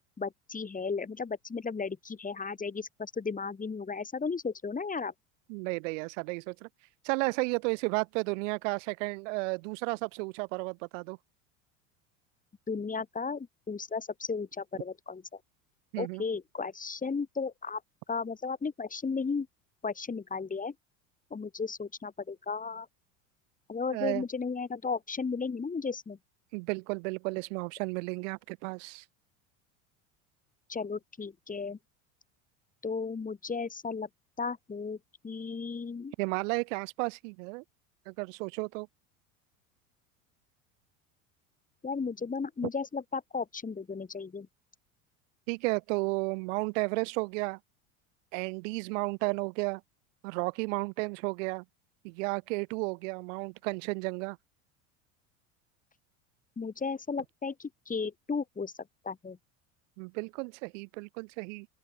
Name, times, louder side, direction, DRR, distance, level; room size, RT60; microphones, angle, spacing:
voice 1, 0.2-5.1 12.7-15.2 16.0-17.8 18.1-19.5 19.8-20.7 21.3-22.9 23.7-26.2 30.7-31.8 32.8-34.1 34.4-35.0 35.2-36.1 41.8-44.5 56.6-58.7 59.0-59.4, left 5 dB, 20° left, 4.9 m, -34 dB
voice 2, 5.5-6.7 7.0-11.2 15.9-16.2 23.9-24.2 26.5-29.0 36.2-37.6 38.1-38.9 45.5-47.6 48.3-49.8 50.2-51.6 52.0-54.4 60.0-61.7, right 29 dB, 65° right, 1.5 m, -33 dB
open air
hypercardioid pair, 90°, 40 cm